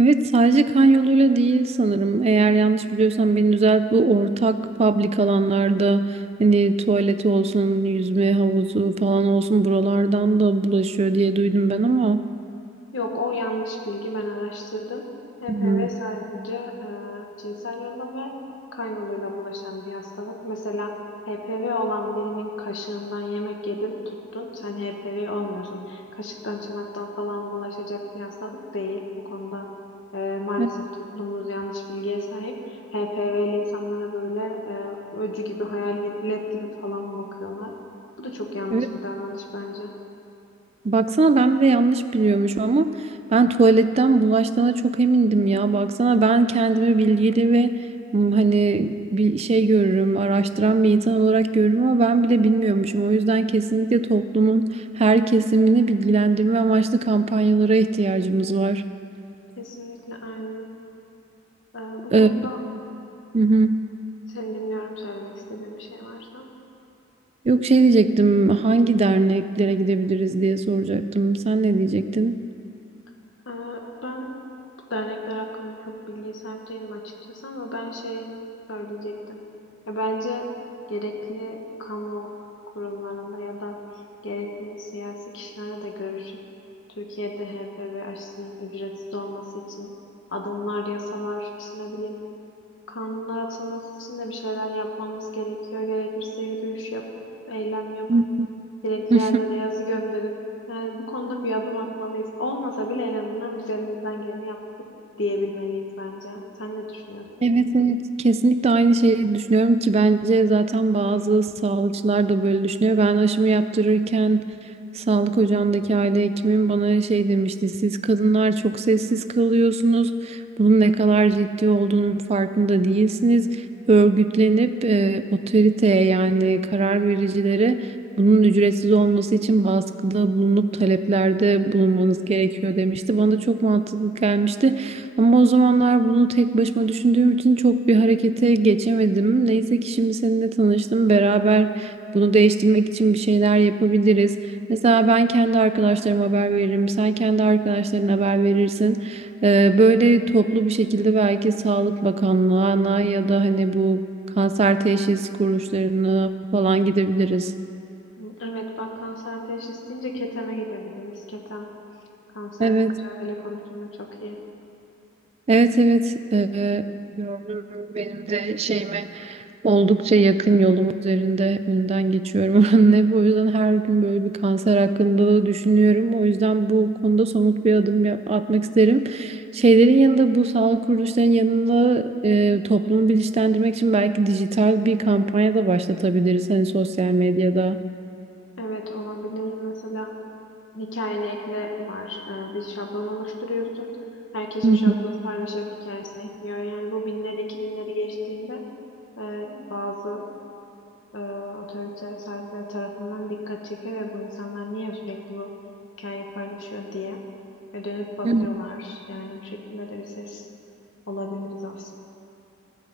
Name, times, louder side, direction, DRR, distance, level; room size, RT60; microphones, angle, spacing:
voice 1, 0.0-12.3 15.5-15.9 30.6-30.7 38.7-38.9 40.8-42.9 43.3-47.7 48.1-58.8 62.1-62.3 63.3-63.8 67.4-72.4 98.1-98.5 99.1-99.2 107.4-114.5 114.9-123.5 123.9-127.9 128.2-144.4 144.7-154.0 154.4-157.5 162.6-163.0 165.5-166.9 167.2-187.8 194.6-194.9 208.2-208.5, right 3 dB, 30° right, 12 dB, 0.4 m, -19 dB
voice 2, 12.9-15.0 15.4-18.3 18.7-20.9 21.3-29.7 30.1-30.9 31.1-37.7 38.2-39.9 59.6-60.6 61.7-62.6 64.3-66.5 73.5-74.3 74.9-78.2 78.7-79.4 79.9-80.5 80.9-82.3 82.7-83.8 84.2-86.4 87.0-89.9 90.3-92.2 92.9-97.0 97.5-98.2 98.8-100.3 100.7-104.6 105.2-107.3 158.2-161.7 162.3-164.4 188.6-190.1 190.7-193.9 194.3-198.6 199.2-200.2 201.1-205.5 206.0-207.2 207.7-210.5 211.1-211.9, left 1 dB, 75° left, 3 dB, 1.2 m, -31 dB
13.5 x 5.7 x 8.2 m, 2.7 s
head